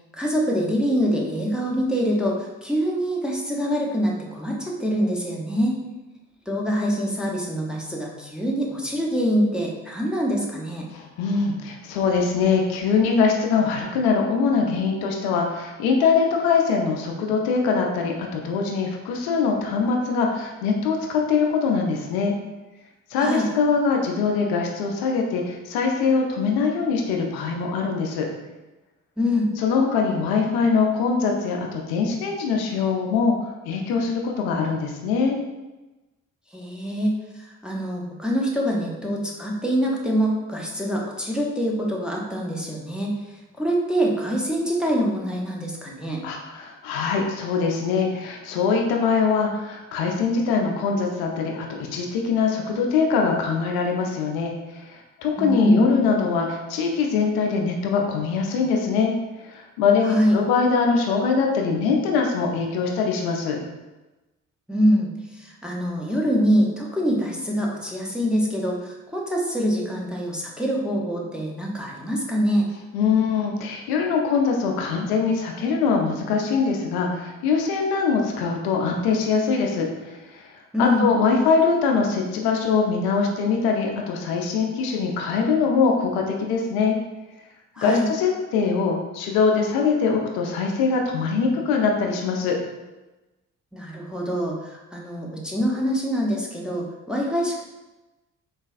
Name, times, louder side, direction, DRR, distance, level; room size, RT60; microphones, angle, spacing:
voice 1, 0.2-5.8 6.5-10.9 23.2-23.5 29.2-29.5 36.5-43.1 43.6-46.2 55.4-56.0 60.0-60.4 64.7-72.7 80.7-81.1 87.8-88.1 93.7-97.6, equal, ahead, -3 dB, 0.6 m, -24 dB
voice 2, 10.9-22.3 23.1-28.3 29.6-35.4 46.2-59.1 59.4-63.6 72.9-80.5 80.8-86.9 87.8-92.6, left 5 dB, 65° left, 1 dB, 0.6 m, -23 dB
4.0 x 2.3 x 2.4 m, 1.1 s
figure-of-eight pair, 40°, 40 cm